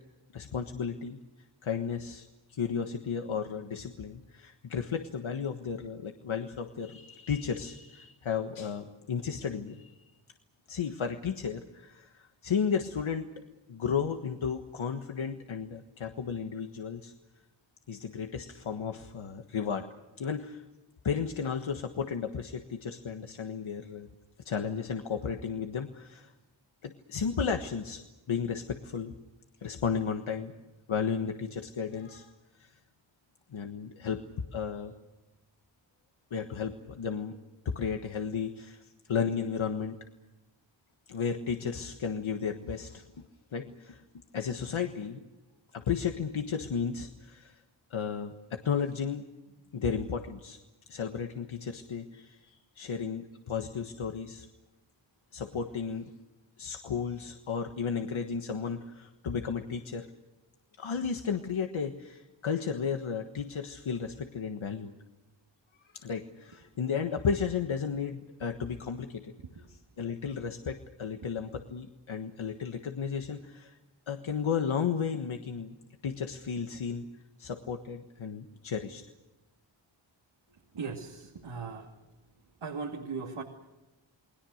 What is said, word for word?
responsibility, kindness, curiosity, or uh, discipline. It reflects the value of their uh, like values of their teachers have uh, insisted in them. See, for a teacher, seeing their student grow into confident and uh, capable individuals is the greatest form of uh, reward. Even parents can also support and appreciate teachers by understanding their uh, challenges and cooperating with them. Like simple actions, being respectful, responding on time, valuing the teacher's guidance, and help. Uh, we have to help them to create a healthy learning environment where teachers can give their best, right? As a society, appreciating teachers means uh, acknowledging their importance, celebrating Teachers' Day, sharing positive stories, supporting schools, or even encouraging someone to become a teacher. All these can create a culture where uh, teachers feel respected and valued, right? In the end, appreciation doesn't need uh, to be complicated. A little respect, a little empathy, and a little recognition uh, can go a long way in making teachers feel seen, supported, and cherished. Yes, uh, I want to give a fun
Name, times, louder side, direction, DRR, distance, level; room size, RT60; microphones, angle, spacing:
voice 1, 0.3-1.2 1.6-10.0 10.7-13.3 13.7-17.1 17.9-19.8 20.2-20.6 21.0-24.1 24.4-26.3 26.8-28.0 28.3-29.1 29.6-30.5 30.9-32.3 32.6-32.7 33.5-34.2 34.5-34.9 36.3-37.3 37.6-40.0 41.1-43.0 43.5-44.0 44.3-45.2 45.7-47.6 47.9-49.2 49.7-50.6 50.9-54.4 55.3-56.1 56.6-60.1 60.8-64.9 65.9-69.3 69.7-73.8 74.1-75.7 76.0-77.1 77.4-79.0, left 6 dB, 85° left, 5 dB, 1.5 m, -33 dB
voice 2, 80.7-81.9 82.6-83.4, right 5 dB, 90° right, 1 dB, 2.4 m, -38 dB
29.5 x 21.0 x 6.5 m, 1.0 s
wide cardioid pair, 90°, 47 cm